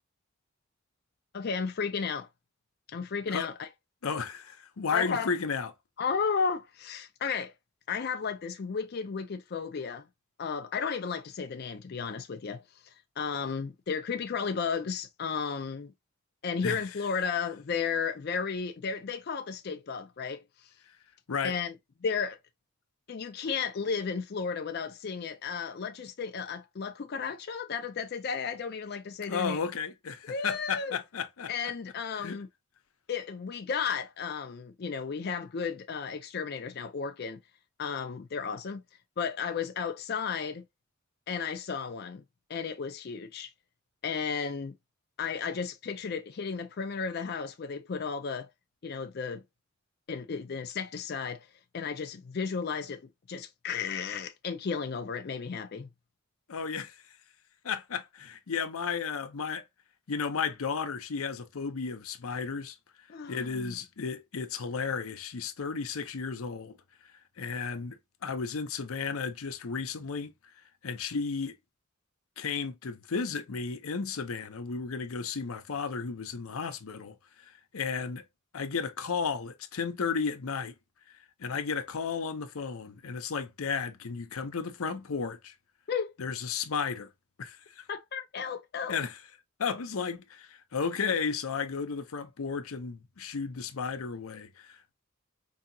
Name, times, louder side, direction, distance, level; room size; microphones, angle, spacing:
voice 1, 1.3-2.3 2.9-3.7 4.9-5.3 6.0-7.5 7.9-10.1 10.4-15.9 16.4-20.7 21.4-21.7 22.0-22.4 23.1-29.6 30.3-31.0 31.5-32.5 33.1-37.4 37.8-38.8 39.2-40.6 41.3-42.2 42.5-43.5 44.0-44.7 45.2-48.5 48.8-49.4 50.1-51.5 51.7-53.0 53.3-55.9 63.1-63.8 85.9-86.1 87.9-89.0, left 5 dB, 50° left, 0.4 m, -34 dB
voice 2, 4.0-5.7 16.6-16.9 21.3-21.5 29.2-31.5 32.1-32.4 56.5-57.0 57.6-59.7 60.1-66.8 67.4-70.3 70.8-71.6 72.4-78.2 78.5-80.7 81.1-85.5 86.2-87.1 87.4-87.9 88.9-89.2 89.6-94.9, left 5 dB, 85° left, 0.7 m, -34 dB
4.6 x 2.8 x 2.7 m
head